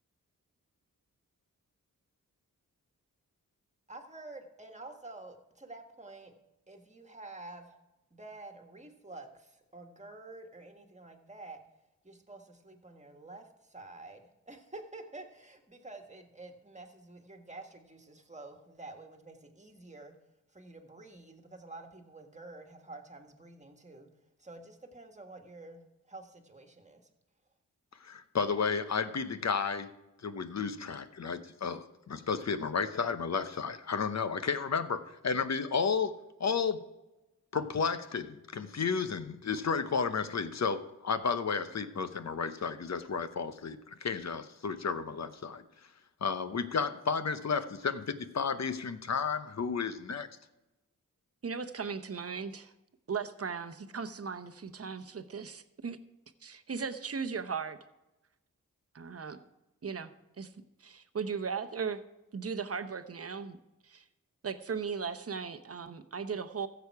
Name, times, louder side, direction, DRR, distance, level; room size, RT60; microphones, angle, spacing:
voice 1, 3.9-6.3 6.7-7.8 8.1-11.6 12.0-20.1 20.5-24.1 24.4-25.8 26.1-27.1, right 2 dB, 20° right, 4 dB, 1.6 m, -49 dB
voice 2, 28.0-29.9 30.2-36.9 37.5-45.6 46.2-50.3, left 5 dB, 50° left, 11 dB, 0.8 m, -32 dB
voice 3, 51.4-52.7 53.1-56.0 56.4-57.8 58.9-59.4 59.8-60.1 60.4-60.5 60.8-62.0 62.3-63.6 63.8-64.0 64.4-66.7, right 6 dB, 45° right, 11 dB, 0.9 m, -37 dB
15.0 x 7.0 x 4.7 m, 0.99 s
cardioid pair, 70°, 34 cm